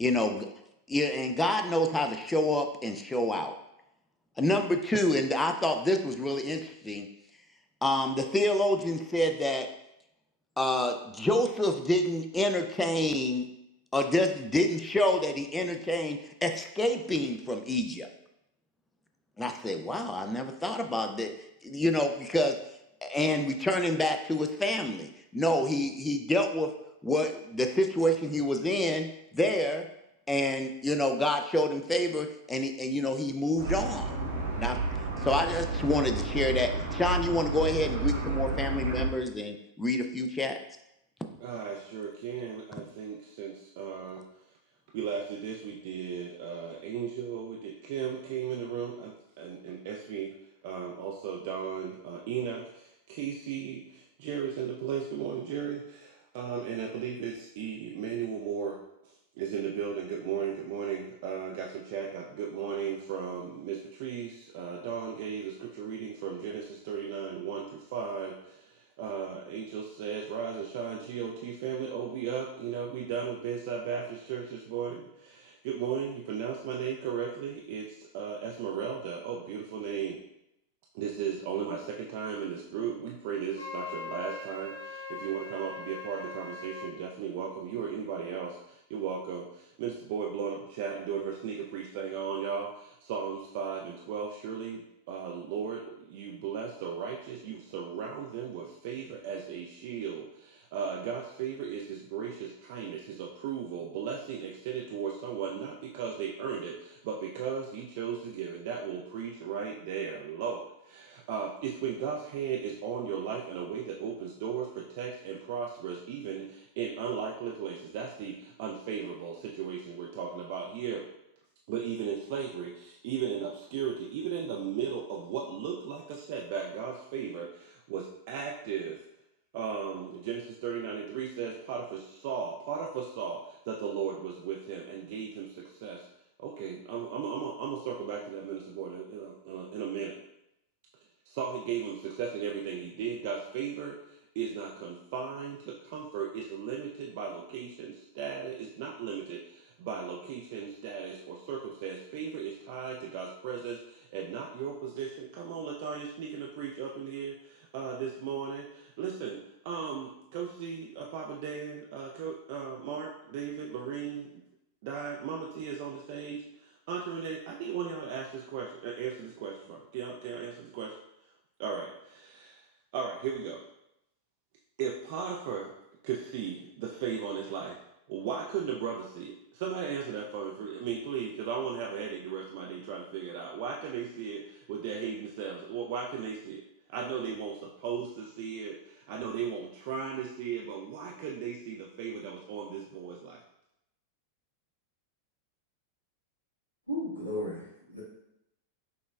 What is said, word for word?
You know, and God knows how to show up and show out. Number two, and I thought this was really interesting, um, the theologian said that uh, Joseph didn't entertain or doesn't, didn't show that he entertained escaping from Egypt. And I said, wow, I never thought about that, you know, because, and returning back to his family. No, he, he dealt with what the situation he was in there, and, you know, God showed him favor, and, he, and you know, he moved on. Now, so I just wanted to share that. Sean, you want to go ahead and greet some more family members and read a few chats? I sure can. I think since uh, we last did this, we did uh, Angel, we did Kim came in the room, and, and Esme, um, also Don, uh, Enoch, Casey, Jerry's in the place. Good morning, Jerry. Um, and I believe it's Emmanuel Moore is in the building. Good morning, good morning. Uh, got some chat. Got good morning from Miss Patrice. Uh, Dawn gave the scripture reading from Genesis thirty-nine, one through five. Uh, Angel says, rise and shine, G O T family. Oh, we up. You know, we done with Bedside Baptist Church this morning. Good morning. You pronounced my name correctly. It's uh, Esmeralda. Oh, beautiful name. This is only my second time in this group. We pray this is not your last time. If you want to come up and be a part of the conversation, definitely welcome. You or anybody else, you're welcome. Mister Boyd blowing up the chat and doing her sneaker preach thing on, y'all. Psalms five and twelve. Surely, uh, Lord, you bless the righteous. You surround them with favor as a shield. Uh, God's favor is his gracious kindness, his approval, blessing extended towards someone, not because they earned it, but because he chose to give it. That will preach right there, Lord. Uh, it's when God's hand is on your life in a way that opens doors, protects, and prospers, even in unlikely places. That's the unfavorable situation we're talking about here. But even in slavery, even in obscurity, even in the middle of what looked like a setback, God's favor was active. Um, Genesis thirty-nine and three says, Potiphar saw, Potiphar saw that the Lord was with him and gave him success. Okay, I'm, I'm, I'm, I'm going to circle back to that, Minister Boyd, in a, in a, in a minute. Saw he gave him success in everything he did. God's favor is not confined to comfort. It's limited by location, status. It's not limited by location, status, or circumstance. Favor is tied to God's presence and not your position. Come on, Latonya, sneaking the preach up in here uh, this morning. Listen, um, Coach C, uh, Papa Dan, uh, Coach, uh, Mark, David, Marine, Di, Mama T is on the stage. Auntie Renee, I need one of y'all to ask this question, uh, answer this question for me. Can y'all, can y'all answer this question? All right. All right, here we go. If Potiphar could see the favor on his life, why couldn't the brother see it? Somebody answer that for me. I mean, please, because I won't have a headache the rest of my day trying to figure it out. Why can they see it with their hating selves? Well, why can they see it? I know they weren't supposed to see it. I know they weren't trying to see it, but why couldn't they see the favor that was on this boy's life? Ooh, glory.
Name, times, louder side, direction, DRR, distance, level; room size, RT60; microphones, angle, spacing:
voice 1, 0.0-0.5 0.9-3.5 4.4-7.1 7.8-9.7 10.6-13.5 13.9-18.1 19.4-21.3 21.6-22.6 23.0-26.7 27.0-29.9 30.3-34.1 34.5-34.8 35.2-40.6 41.2-41.3, left 1 dB, 10° left, 6 dB, 0.4 m, -28 dB
sound 1, 33.6-39.1, right 3 dB, 65° right, 0.9 m, -31 dB
voice 2, 41.4-44.2 44.9-50.3 50.6-58.8 59.0-80.2 80.9-121.0 121.7-129.0 129.5-136.1 136.4-140.1 141.3-164.3 164.8-171.0 171.6-172.6 172.9-173.6 174.8-175.7 176.0-177.8 178.1-186.6 186.9-193.4, right 7 dB, 50° right, -1 dB, 0.4 m, -36 dB
Wind instrument woodwind instrument, 83.5-86.9, left 4 dB, 70° left, 1.0 m, -41 dB
voice 3, 196.9-198.0, left 1 dB, 85° left, -6 dB, 1.4 m, -35 dB
6.0 x 2.9 x 2.3 m, 0.82 s
figure-of-eight pair, 90°, 0 cm